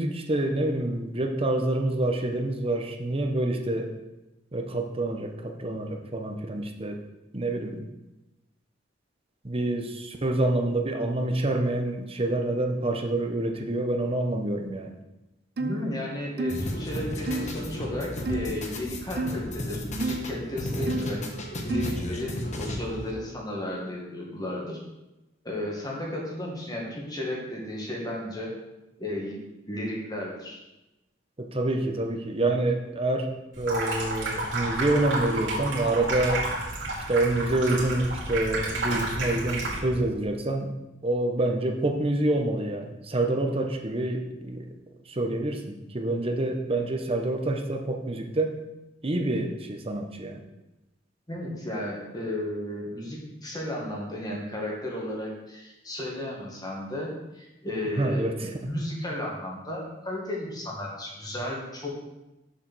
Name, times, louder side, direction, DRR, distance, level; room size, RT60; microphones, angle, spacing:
voice 1, 0.0-3.9 4.5-7.0 7.3-7.8 9.4-14.9 31.4-33.3 33.6-36.5 37.1-40.7 41.0-44.7 45.1-48.6 49.0-50.4 57.9-58.6, right 2 dB, 30° right, 4 dB, 0.9 m, -27 dB
voice 2, 15.6-21.3 21.6-24.8 25.4-28.5 29.0-30.6 51.3-58.3 58.6-61.9, left 1 dB, 20° left, -2 dB, 1.8 m, -34 dB
sound 1, 15.6-15.8 16.4-16.7 17.3-17.5 18.3-18.6 19.2-19.4 20.0-20.2 20.9-21.1 21.7-22.0, right 2 dB, 55° right, 0.6 m, -30 dB
sound 2, 16.5-23.1, left 1 dB, 40° left, 1.0 m, -34 dB
Water tap faucet / Sink (filling or washing), 33.5-40.0, right 2 dB, 75° right, 2.3 m, -31 dB
7.1 x 4.9 x 6.1 m, 1.0 s
head